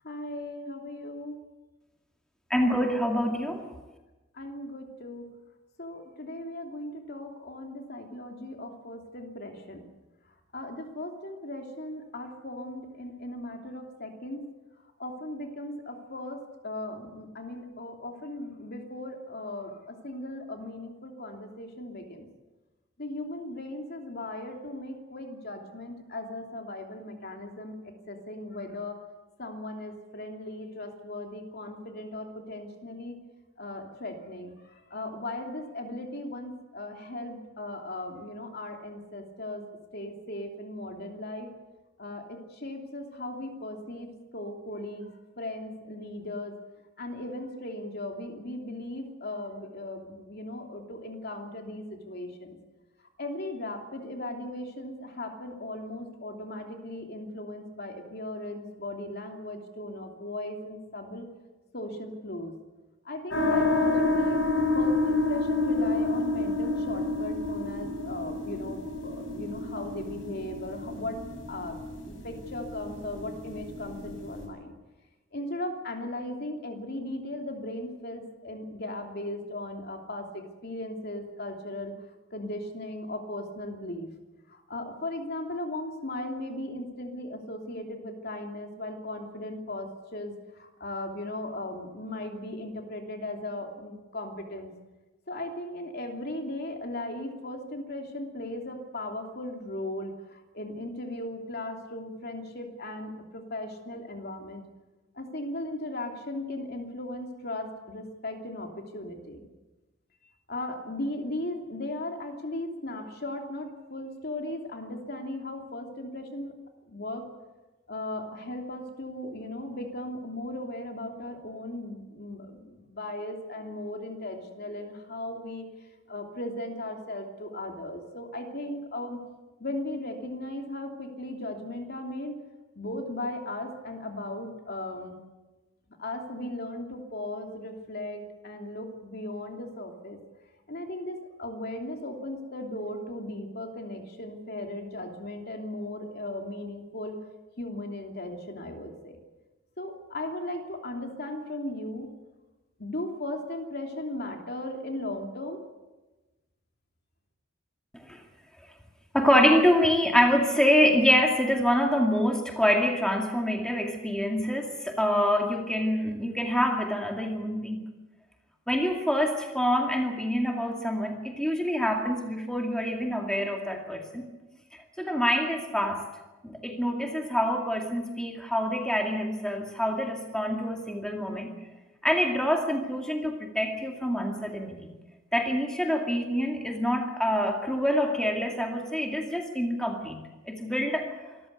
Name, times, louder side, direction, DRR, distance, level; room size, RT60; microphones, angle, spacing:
voice 1, 0.0-1.4 4.3-5.3 5.8-9.9 10.5-14.5 15.0-22.3 23.0-27.7 28.1-29.0 29.4-33.2 33.6-39.6 39.9-41.5 42.0-46.6 47.0-52.6 53.2-61.3 61.7-62.5 63.0-64.4 64.7-71.2 71.5-71.8 72.0-74.7 75.3-82.0 82.3-84.1 84.5-94.7 95.3-104.6 105.1-109.5 110.5-116.5 116.9-117.3 117.9-125.7 126.1-129.2 129.6-132.4 132.8-135.2 136.0-140.2 140.7-147.2 147.6-149.2 149.8-152.1 152.8-155.6, left 1 dB, 50° left, 3 dB, 2.9 m, -37 dB
voice 2, 2.5-3.7 158.1-158.2 159.1-167.8 168.7-174.2 175.0-176.1 176.4-181.5 182.0-184.9 185.3-191.3, equal, 5° left, 1 dB, 2.3 m, -26 dB
sound 1, 63.3-74.4, left 2 dB, 70° left, 6.8 m, -29 dB
26.0 x 14.0 x 8.3 m, 1.1 s
head